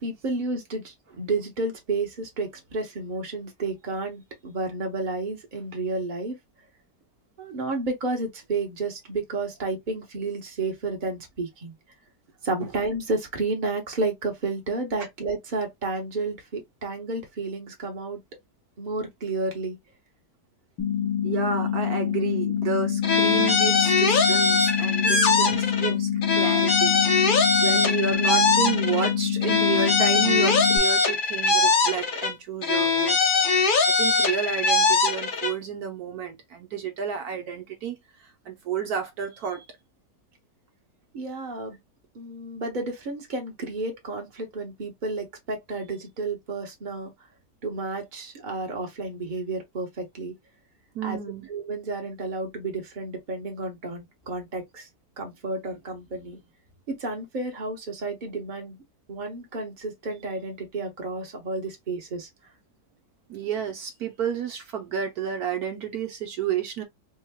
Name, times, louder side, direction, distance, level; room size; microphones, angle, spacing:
voice 1, 0.0-6.4 7.4-11.7 12.4-18.2 18.8-19.8 25.0-25.4 41.1-41.8 42.1-47.1 47.6-50.3 51.0-51.2 51.5-54.9 55.2-56.4 56.9-58.8 59.1-62.3, right 3 dB, 30° right, 1.2 m, -31 dB
sound 1, 20.8-30.8, left 9 dB, 85° left, 1.8 m, -26 dB
voice 2, 21.2-27.0 27.6-33.3 33.6-39.6 50.9-51.5 63.3-66.8, right 7 dB, 70° right, 1.3 m, -31 dB
sound 2, 23.0-25.9 26.2-29.1 29.4-32.3 32.6-35.5, left 4 dB, 50° left, 0.6 m, -22 dB
4.6 x 3.0 x 2.2 m
omnidirectional pair, 1.7 m